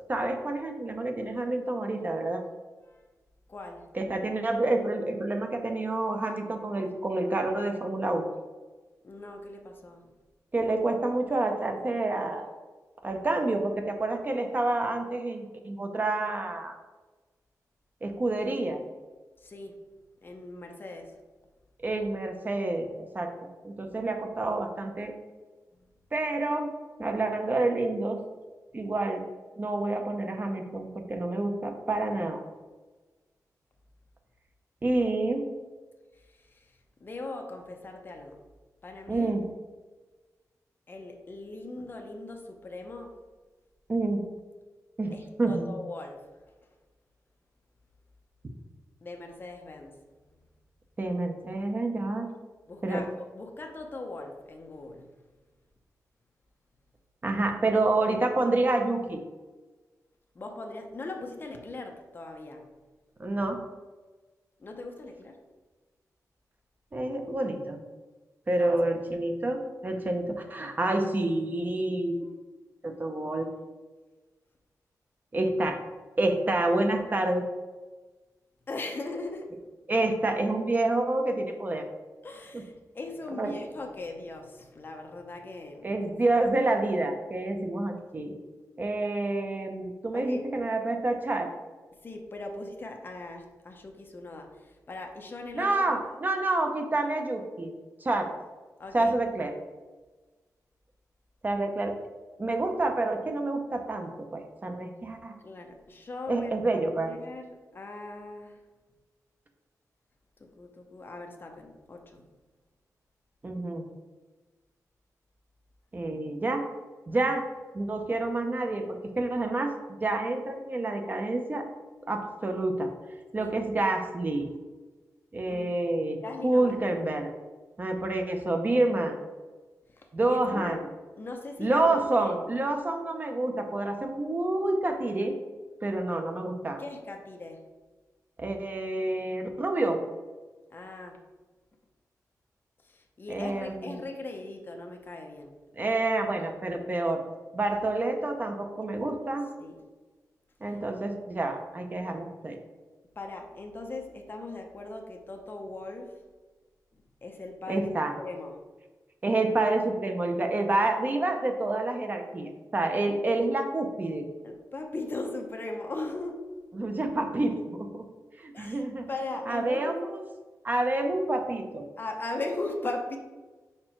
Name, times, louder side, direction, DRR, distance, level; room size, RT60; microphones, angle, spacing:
voice 1, 0.1-2.4 3.9-8.3 10.5-12.5 13.0-16.7 18.0-18.8 21.8-23.3 23.6-25.1 26.1-26.7 27.0-28.2 28.7-29.2 29.6-32.4 34.8-35.5 39.1-39.4 43.9-44.2 45.0-45.7 51.0-52.3 52.8-53.0 57.2-59.2 63.2-63.6 66.9-67.8 68.5-72.3 72.8-73.5 75.3-75.8 76.2-77.4 79.9-81.9 82.5-82.6 83.4-83.6 85.8-88.3 88.8-91.5 95.5-97.7 98.0-98.3 98.9-99.5 101.4-102.0 102.4-105.4 106.3-107.1 113.4-113.9 115.9-116.7 117.1-117.4 117.7-121.7 122.1-122.9 123.3-124.5 125.3-127.3 127.8-129.2 130.1-130.9 131.6-135.3 135.8-136.8 138.4-140.0 143.3-143.9 145.7-147.2 147.5-149.5 150.6-152.6 157.7-158.1 159.2-164.3 166.7-167.6 167.9-168.0 168.4-169.1 169.5-170.2 170.6-171.9, right 2 dB, 30° right, 5 dB, 0.6 m, -28 dB
voice 2, 3.5-3.8 9.0-10.1 19.4-19.8 20.2-21.1 25.7-25.8 36.1-36.7 37.0-38.4 38.8-39.3 40.9-43.1 45.1-46.3 49.0-50.0 50.3-50.5 52.7-53.1 53.3-55.1 60.3-62.6 64.6-65.4 68.5-68.7 78.7-79.6 82.2-85.9 90.1-90.4 92.0-96.0 98.8-99.1 105.4-108.6 110.4-112.2 123.4-123.6 125.5-125.7 126.2-126.8 129.9-130.8 131.2-132.4 136.8-137.6 140.7-141.2 142.8-145.6 149.6-149.8 153.2-156.2 157.2-157.9 158.2-158.5 164.4-166.5 168.5-170.0 172.0-173.2, left 2 dB, 35° left, 2 dB, 0.7 m, -39 dB
4.9 x 4.4 x 4.4 m, 1.3 s
wide cardioid pair, 140°, 6 cm